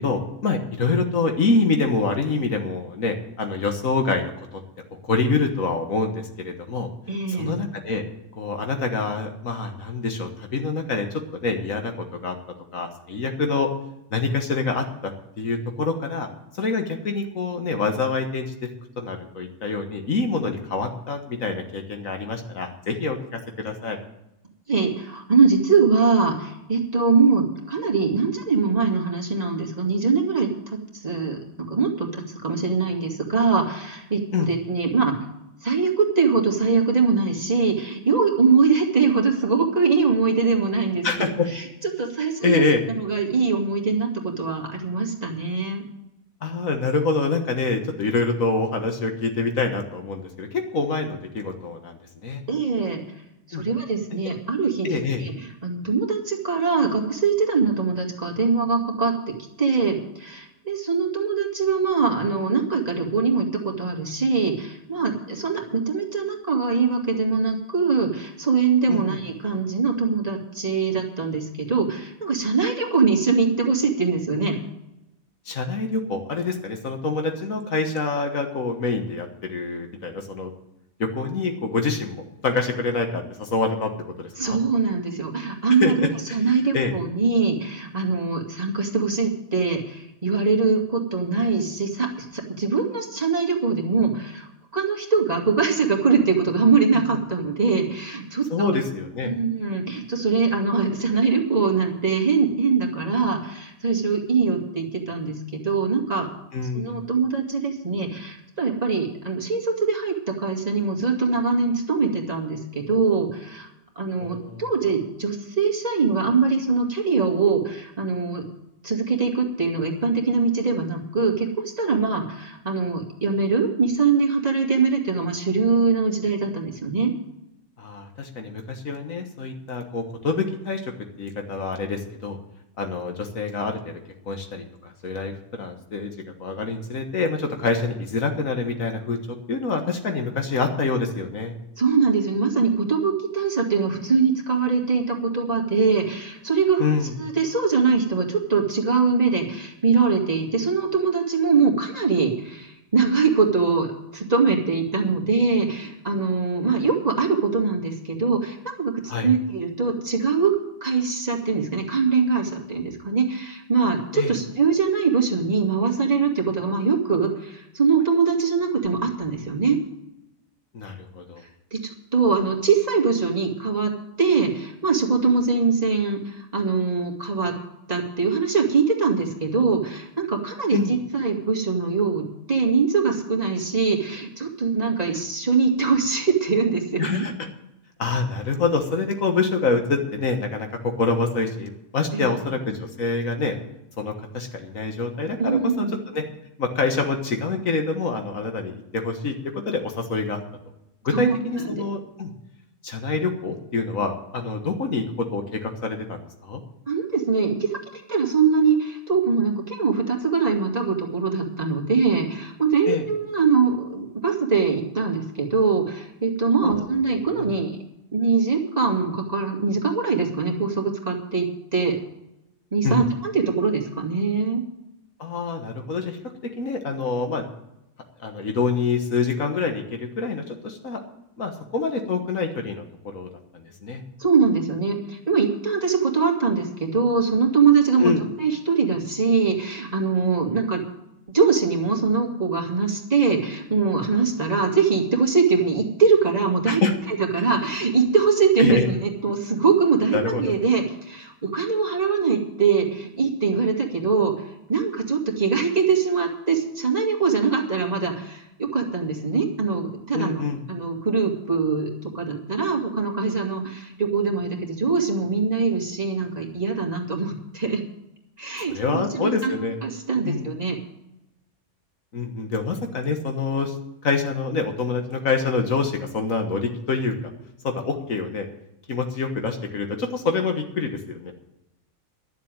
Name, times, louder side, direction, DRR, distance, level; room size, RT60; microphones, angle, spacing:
voice 1, 0.0-4.6 5.1-6.9 7.3-8.0 8.4-12.4 12.7-13.7 14.1-16.3 16.6-18.7 19.0-24.0 34.3-34.5 41.0-41.5 42.4-42.8 46.4-52.4 53.5-53.6 54.8-55.2 68.9-69.2 75.5-80.5 81.0-83.9 84.2-84.6 85.8-86.4 86.7-86.9 96.9-97.2 98.5-99.3 106.5-107.0 114.2-114.6 127.8-130.9 131.2-132.4 132.8-134.0 134.3-136.1 136.4-141.5 146.8-147.1 159.1-159.3 164.1-164.3 170.7-171.4 180.7-181.0 187.0-187.5 188.0-193.6 194.0-196.2 196.6-200.4 201.0-202.3 202.8-206.6 212.9-213.1 216.6-216.8 217.4-217.5 222.8-223.0 225.2-227.5 228.2-231.0 231.4-234.0 238.0-238.2 246.7-246.9 248.6-248.9 250.1-250.5 260.1-260.6 268.7-269.8 270.2-270.6 272.1-273.8 274.0-277.1 277.6-278.5 278.9-281.3, left 4 dB, 75° left, 5 dB, 1.8 m, -26 dB
voice 2, 7.1-7.5 24.7-31.4 31.7-34.2 34.5-35.2 35.6-41.6 42.0-45.8 52.5-53.0 53.5-55.3 55.6-74.6 84.4-98.8 99.2-106.3 106.7-113.7 114.0-118.4 118.8-127.1 141.8-146.9 147.2-153.9 154.1-160.5 160.8-169.8 171.7-173.9 174.2-177.5 177.9-187.2 192.1-192.3 195.4-196.0 201.1-201.8 206.9-217.8 218.1-221.9 222.7-224.6 234.2-240.8 241.3-246.8 247.1-254.3 254.7-267.8 268.4-269.5 269.8-270.8, right 5 dB, 30° right, -1 dB, 2.4 m, -22 dB
12.0 x 7.4 x 9.0 m, 0.87 s
omnidirectional pair, 1.4 m